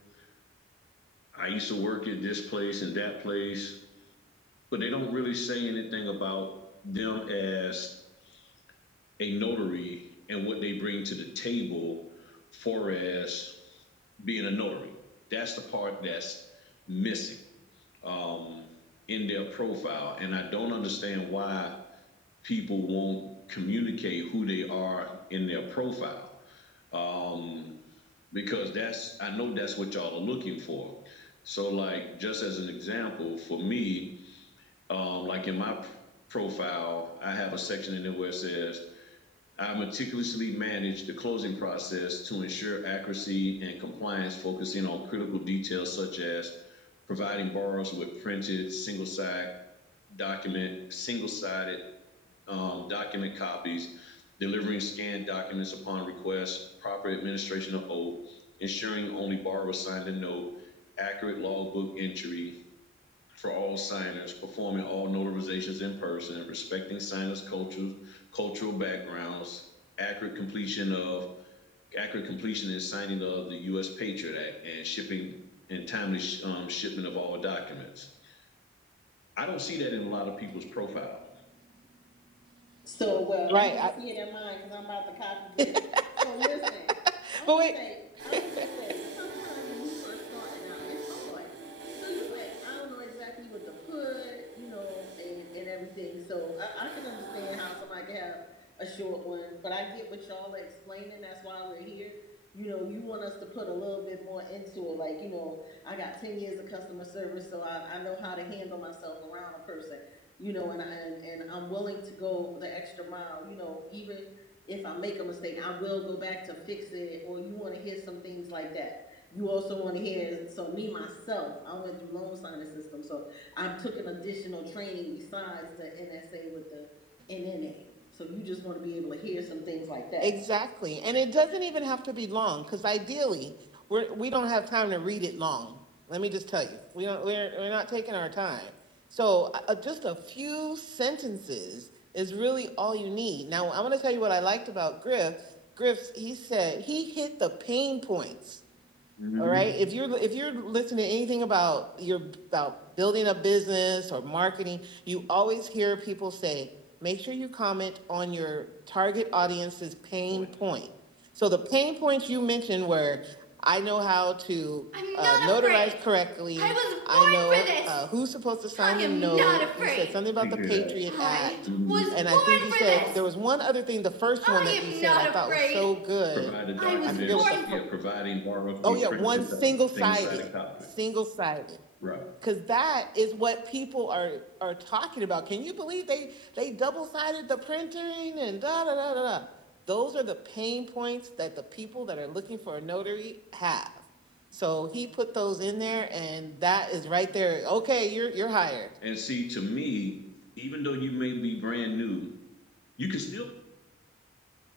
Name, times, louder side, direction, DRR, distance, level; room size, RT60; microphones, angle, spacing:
voice 1, 1.3-3.8 4.7-6.5 6.8-7.9 8.2-8.5 9.2-13.8 14.2-14.9 15.3-17.4 18.0-18.7 19.1-21.7 22.4-23.2 23.5-27.7 28.3-34.5 34.9-36.0 36.3-39.2 39.6-49.5 50.1-51.8 52.5-60.7 61.0-62.6 63.3-69.6 70.0-71.3 71.9-75.3 75.7-78.4 79.4-81.3 149.2-149.6 160.3-160.5 170.4-170.9 171.6-172.1 176.3-180.9 182.0-182.2 199.0-200.2 200.6-202.3 203.0-203.4, left 2 dB, 75° left, 5 dB, 1.0 m, -33 dB
voice 2, 82.8-85.7 86.2-86.9 87.4-87.9 88.2-91.5 92.0-102.1 102.5-126.9 127.3-127.8 128.1-130.3, left 1 dB, 25° left, 1 dB, 1.5 m, -38 dB
voice 3, 83.5-83.9 85.6-86.7 87.0-87.7 88.3-88.7 130.2-135.8 136.1-138.7 139.1-141.9 142.1-145.4 145.8-148.6 149.4-156.7 157.0-160.9 161.4-163.4 163.6-164.9 165.1-166.8 167.1-171.5 172.1-176.5 177.0-177.4 178.8-180.5 181.0-181.8 182.4-189.5 189.9-193.9 194.5-198.9, right 3 dB, 25° right, 11 dB, 0.5 m, -29 dB
sound 1, 88.2-97.8, right 2 dB, 70° right, 2.6 m, -43 dB
Yell, 164.9-165.9 166.6-167.9 168.8-170.1 171.1-171.6 171.9-173.2 174.4-175.9 176.8-177.6, right 5 dB, 45° right, 1.3 m, -25 dB
11.5 x 11.0 x 4.1 m, 1.0 s
head